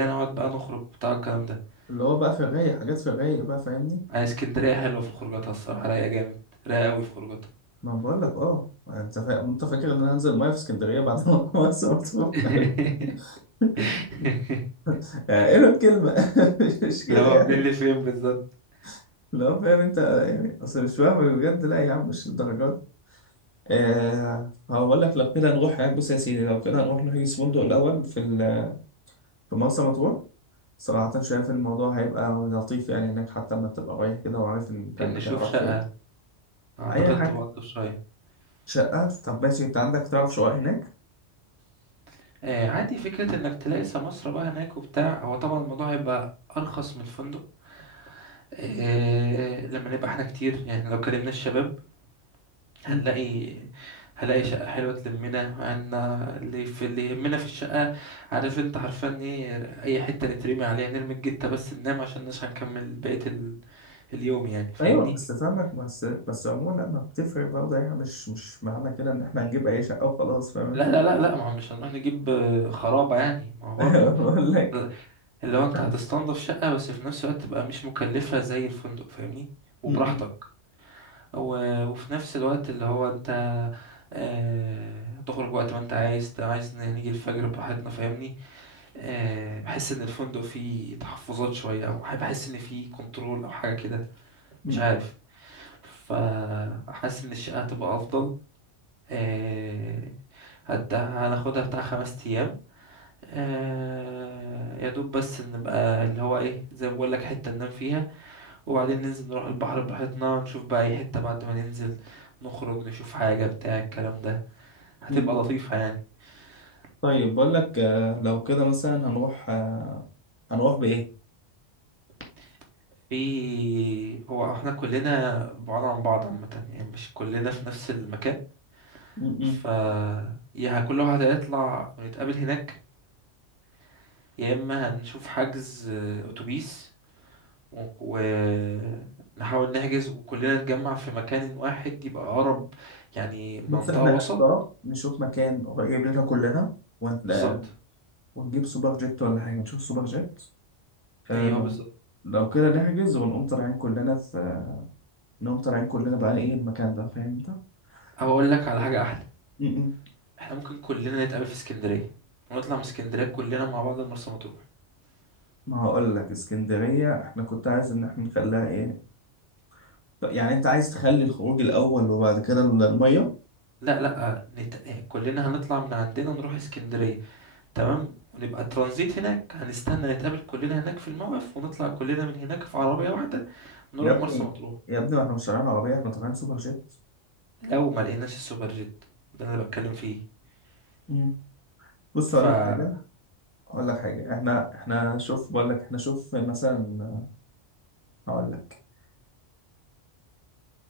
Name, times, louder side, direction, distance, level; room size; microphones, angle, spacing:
voice 1, 0.0-1.6 4.1-6.4 6.6-7.4 12.3-13.1 13.8-14.6 17.1-18.4 35.0-35.8 36.8-38.0 42.4-47.4 47.6-51.7 52.8-65.1 70.7-74.1 74.7-74.9 75.4-79.5 79.8-80.3 80.8-94.0 94.7-98.3 99.1-116.7 122.4-122.5 123.1-128.4 128.8-129.1 129.4-132.8 134.4-136.9 137.7-139.1 139.4-144.4 147.3-147.5 151.3-151.8 158.2-159.2 160.4-162.1 162.5-164.6 173.8-184.7 187.6-188.8 189.3-190.2 192.4-192.9, right 3 dB, 70° right, 1.7 m, -28 dB
voice 2, 1.9-4.0 7.8-12.6 13.6-14.3 14.9-17.6 18.8-19.0 19.3-22.8 23.7-28.8 29.5-30.2 30.8-35.7 36.9-37.3 38.7-40.8 52.9-53.0 64.8-70.8 73.8-74.7 75.7-75.9 79.9-80.1 94.6-94.8 115.1-115.3 117.0-120.0 120.5-121.0 129.2-129.6 143.7-146.7 147.0-147.6 148.4-150.3 151.3-151.8 152.2-154.8 155.4-157.6 159.6-159.9 165.7-168.9 170.2-173.3 184.0-184.5 184.9-186.7 191.1-191.3 192.1-192.9 193.7-197.3 198.3-198.6, equal, 10° left, 1.6 m, -24 dB
7.4 x 3.8 x 3.6 m
omnidirectional pair, 1.2 m